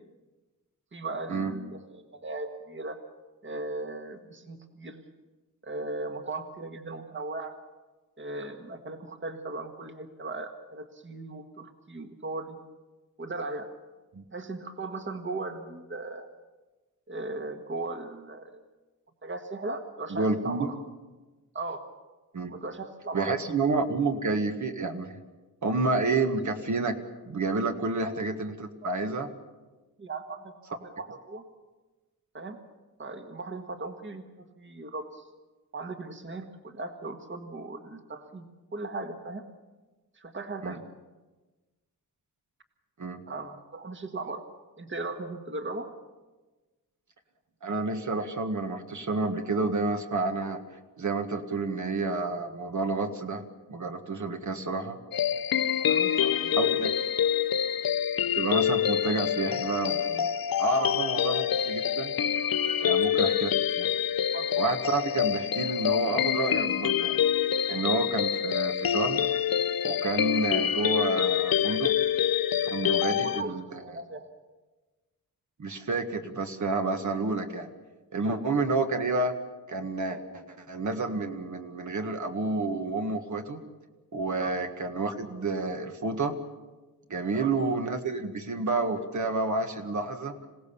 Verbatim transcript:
في بقى مم. ال- زي ملاعب كبيرة، آه، بيسين كتير، آه، مطاعم كتيرة جدا ومتنوعة، آه، أكلات مختلفة بقى من كل حتة بقى، أكلات صيني وتركي وإيطالي ودلع يعني. بحيث أنت تقعد مثلا جوه ال- آه، جوه المنتجع السياحي ده، ما تبقاش جوه عايز تطلع الفندق. بره. أه، ما مم. تبقاش عايز تطلع بره بحس إن الفندق. هو هم مكيفين يعني، هم إيه مكفينك، جايبين لك كل الاحتياجات اللي أنت تبقى عايزها. يعني عندك صح عندك بحر كده؟ جوه، فاهم؟ فالبحر ينفع تعوم فيه وينفع فيه غطس، وعندك البسينات والأكل والشرب والترفيه، كل حاجة، فاهم؟ مش محتاج حاجة مم. تانية. مم. فما بحبش يطلع بره. أنت إيه رأيك، ممكن تجربه؟ أنا نفسي أروح شرم، أنا ما رحتش شرم قبل كده، ودايما أسمع عنها زي ما أنت بتقول إن هي موضوع الغطس ده ما جربتوش قبل كده الصراحة. مم. أو إنك تبقى مثلا في منتجع سياحي بقى وأعرف بقى موضوع الغطس جدا. يعني ممكن أحكي لك قصته. واحد صاحبي كان بيحكي لي إن هو آخد رأيك برضه يعني، إن هو كان في في شرم، وكان جوه فندق فندق اسمه إيه غالي الفندق؟ بال... اسمه إيه؟ أنا ناسي. مش فاكر بس هبقى اساله لك يعني. المهم ان هو كان ايه بقى، كان نزل من من من غير ابوه وامه واخواته، أه. وكان واخد الفوطه جميل، أه. ونزل البسين بقى وبتاع بقى وعاش اللحظه.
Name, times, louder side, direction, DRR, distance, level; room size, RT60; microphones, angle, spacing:
voice 1, 0.9-3.0 3.4-5.0 5.6-7.5 8.2-12.6 13.2-13.7 14.3-16.3 17.1-18.6 19.2-20.8 21.5-21.8 22.4-23.4 28.0-28.2 28.8-28.9 30.0-31.5 32.3-32.6 33.0-35.3 35.7-39.5 40.2-40.8 43.3-44.4 44.8-45.9 55.8-56.6 60.7-60.9 62.8-63.0 64.3-64.5 67.7-67.8 72.7-72.8 73.2-73.6 73.9-74.3 84.4-84.5 87.3-87.5, right 2 dB, 35° right, 6 dB, 1.7 m, -37 dB
voice 2, 20.1-20.7 22.3-22.5 23.1-25.1 25.6-27.0 27.2-29.3 40.6-40.8 43.0-43.2 47.6-50.6 51.0-53.4 53.7-55.0 56.5-56.9 58.4-60.3 60.6-62.1 62.8-63.5 63.8-63.9 64.6-67.2 67.7-69.3 69.8-71.9 72.7-74.0 75.6-77.7 78.1-79.4 79.7-83.6 84.1-86.3 87.1-90.3, right 3 dB, 55° right, 5 dB, 1.7 m, -29 dB
sound 1, 55.1-73.4, left 9 dB, 80° left, 0.8 m, -26 dB
27.0 x 17.5 x 7.0 m, 1.2 s
wide cardioid pair, 140°, 34 cm